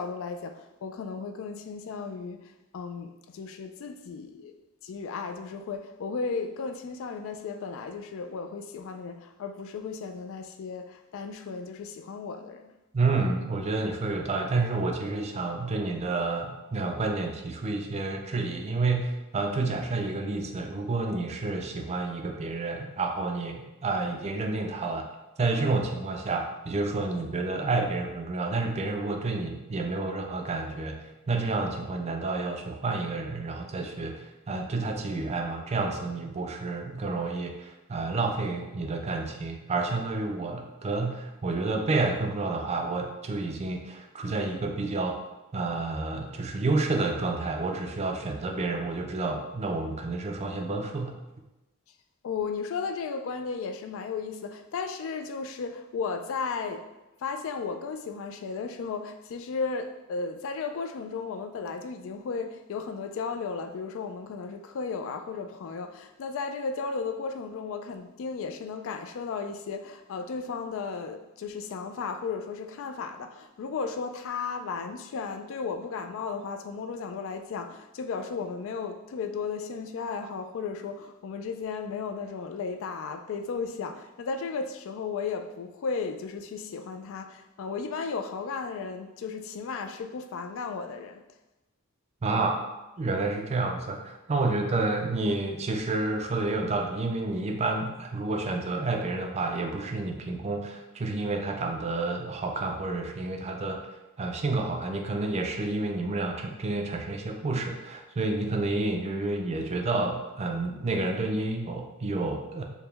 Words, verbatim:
角度来讲，我可能会更倾向于，嗯，就是自己给予爱，就是会，我会更倾向于那些本来就是我会喜欢的人，而不是会选择那些单纯就是喜欢我的人。嗯，我觉得你说有道理，但是我其实想对你的那个观点提出一些质疑，因为呃，就假设一个例子，如果你是喜欢一个别人，然后你啊、已经认定他了，在这种情况下，也就是说你觉得爱别人很重要，但是别人如果对你也没有任何感觉，那这样的情况，你难道要去换一个人，然后再去呃对他给予爱吗？这样子你不是更容易呃浪费你的感情，而相对于我的，我觉得被爱更重要的话，我就已经处在一个比较呃就是优势的状态，我只需要选择别人，我就知道那我们肯定是双向奔赴的。哦，你说的这个观点也是蛮有意思的，但是就是我在发现我更喜欢谁的时候，其实呃，在这个过程中，我们本来就已经会有很多交流了，比如说我们可能是客友啊或者朋友，那在这个交流的过程中，我肯定也是能感受到一些呃对方的就是想法或者说是看法的。如果说他完全对我不感冒的话，从某种角度来讲，就表示我们没有特别多的兴趣爱好，或者说我们之间没有那种雷打被奏响。那在这个时候，我也不会就是去喜欢他。嗯，我一般有好感的人，就是起码是不反感我的人。啊，原来是这样子。那我觉得你其实说的也有道理，因为你一般如果选择爱别人的话，也不是你凭空就是因为他长得好看，或者是因为他的呃性格好看，你可能也是因为你们俩之之间产生一些故事，所以你可能隐隐约约也觉得，嗯，那个人对你有有呃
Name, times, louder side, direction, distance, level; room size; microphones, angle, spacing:
voice 1, 0.0-4.5 4.8-12.7 52.2-56.8 57.2-91.2 92.3-92.6, left 5 dB, 65° left, 0.3 m, -35 dB
voice 2, 12.9-25.1 25.4-31.0 31.3-45.2 45.5-51.2 92.2-92.7 93.0-103.8 104.2-112.6, right 3 dB, 30° right, 0.4 m, -29 dB
4.8 x 2.1 x 3.3 m
head